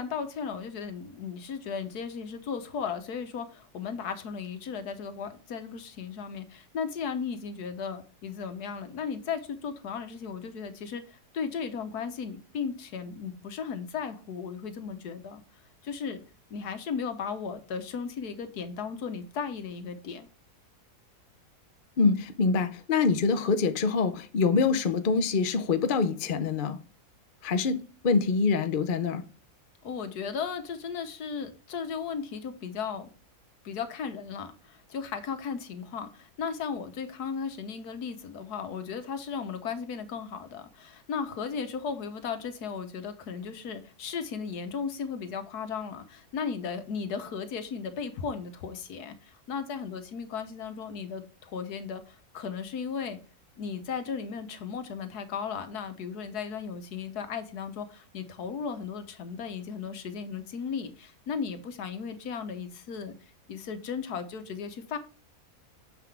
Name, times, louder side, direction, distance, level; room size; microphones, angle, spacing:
voice 1, 0.0-15.4 15.8-16.2 16.5-20.3 29.8-33.1 33.6-53.2 53.6-65.0, left 6 dB, 80° left, 1.5 m, -36 dB
voice 2, 22.0-26.8 27.4-29.2, left 4 dB, 45° left, 0.7 m, -25 dB
7.2 x 5.7 x 3.4 m
omnidirectional pair, 1.7 m